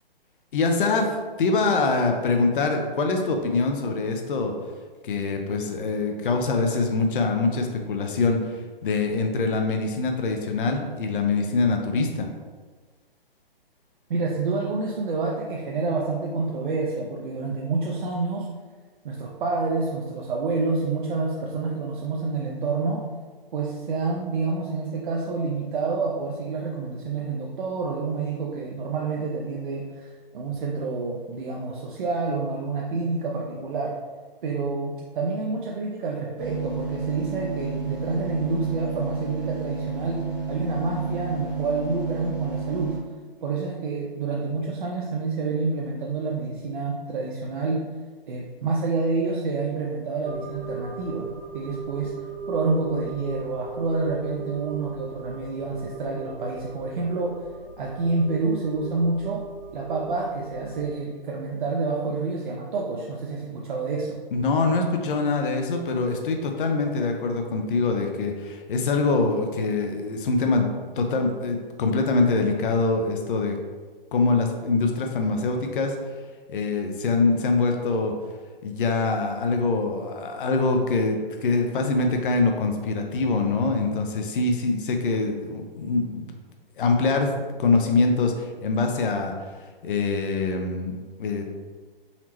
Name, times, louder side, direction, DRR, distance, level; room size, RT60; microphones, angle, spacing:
voice 1, 0.5-4.5 5.0-12.3 64.3-70.7 71.0-73.6 74.1-76.1 76.5-78.1 78.6-86.2 86.8-87.3 87.6-89.3 89.8-91.5, left 3 dB, 60° left, 4 dB, 0.6 m, -24 dB
voice 2, 14.1-18.5 19.0-23.0 23.5-34.0 34.4-40.2 40.5-43.0 43.4-47.8 48.3-52.1 52.5-57.4 57.8-59.4 59.7-64.2, right 3 dB, 55° right, -1 dB, 0.6 m, -28 dB
sound 1, 36.4-43.0, right 4 dB, 5° right, 0.5 m, -31 dB
sound 2, 50.2-60.9, right 4 dB, 90° right, 1.1 m, -38 dB
4.1 x 3.0 x 3.0 m, 1.4 s
hypercardioid pair, 140°, 29 cm